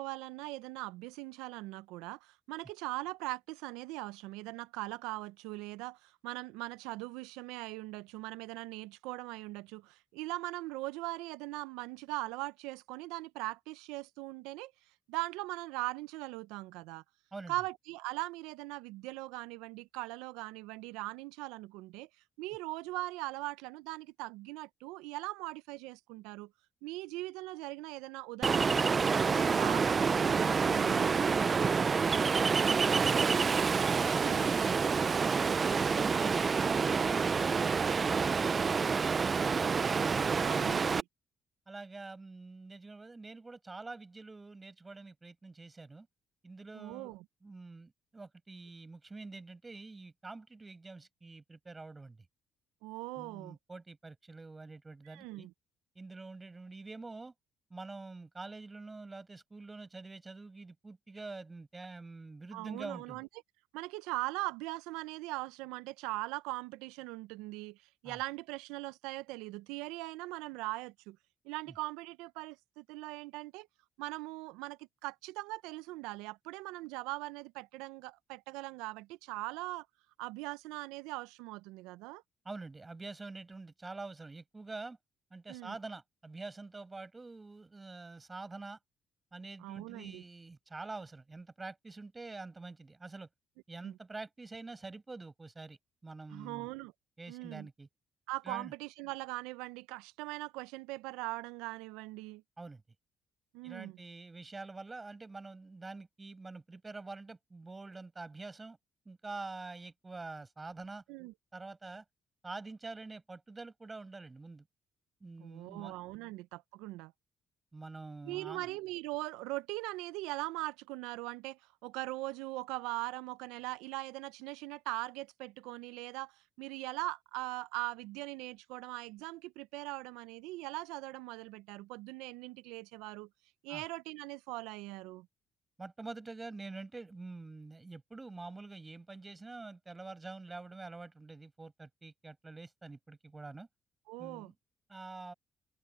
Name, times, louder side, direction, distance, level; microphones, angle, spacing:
voice 1, 0.0-14.7 15.1-17.0 17.5-22.1 22.4-26.5 26.8-31.5 34.2-34.5 39.5-39.6 40.4-41.0 46.7-47.2 52.8-53.6 55.1-55.5 62.5-63.3 63.7-67.8 68.0-71.2 71.4-73.7 74.0-79.9 80.2-82.2 85.5-85.7 89.6-90.2 93.8-93.9 96.3-96.9 97.3-97.7 98.3-102.4 103.5-104.0 111.1-111.3 115.4-117.1 118.2-126.3 126.6-133.3 133.6-135.3 144.1-144.5, right 20 dB, 80° right, 0.9 m, -40 dB
Ocean, 28.4-41.0, right 5 dB, 40° right, 0.6 m, -28 dB
voice 2, 32.3-33.6 34.0-39.8 41.7-46.1 46.4-47.2 47.4-52.3 53.1-55.5 55.9-57.3 57.7-63.2 68.0-68.2 82.4-85.0 85.3-88.8 89.3-93.3 93.7-96.7 97.2-97.9 98.4-98.7 102.6-102.8 103.6-108.8 109.0-111.0 111.5-112.0 112.4-114.7 115.2-115.9 117.7-118.6 133.7-133.8 135.8-143.7 144.2-144.5 144.9-145.3, right 3 dB, 25° right, 7.8 m, -46 dB
hypercardioid pair, 50°, 0 cm